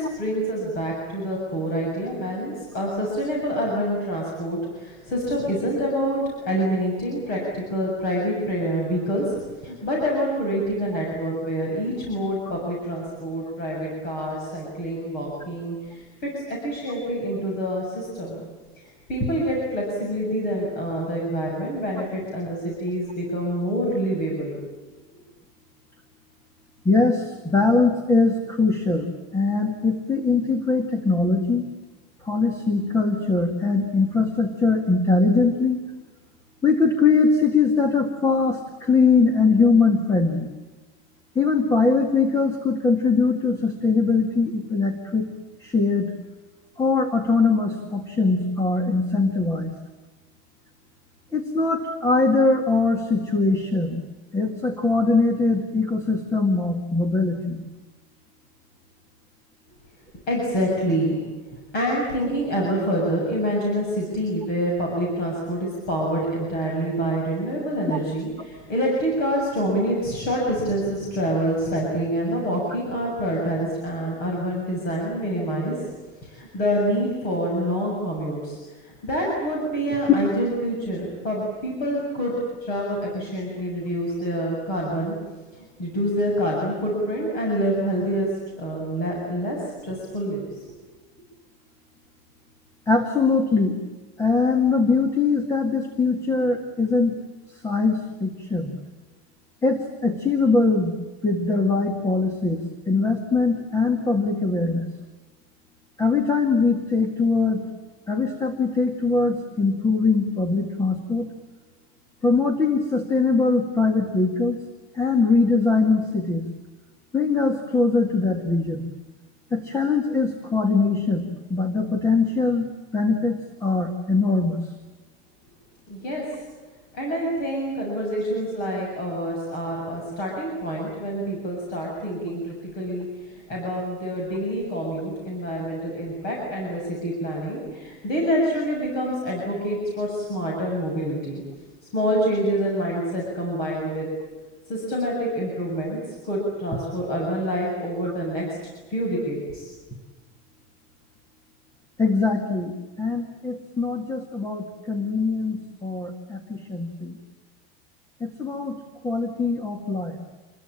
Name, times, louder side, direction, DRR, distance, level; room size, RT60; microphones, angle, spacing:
voice 1, 0.0-9.4 9.6-18.4 19.1-24.6 60.3-61.2 61.7-75.8 76.2-82.3 82.6-85.1 85.6-88.3 88.5-89.6 89.8-90.6 125.9-126.2 126.9-141.4 141.9-144.1 144.7-148.6 148.9-149.7, equal, 30° left, -2 dB, 7.2 m, -26 dB
voice 2, 26.8-31.6 32.2-35.8 36.6-40.5 41.4-45.3 45.6-46.1 46.8-49.7 51.3-54.0 54.3-57.6 67.9-68.0 92.9-93.8 94.2-97.2 97.5-98.7 99.6-101.0 101.2-104.9 106.0-107.6 108.1-111.3 112.2-114.6 114.9-116.5 117.1-118.9 119.5-124.7 152.0-157.2 158.2-158.8 159.0-160.2, left 4 dB, 10° left, 5 dB, 1.8 m, -22 dB
28.0 x 22.0 x 8.9 m, 1.3 s
supercardioid pair, 175°, 32 cm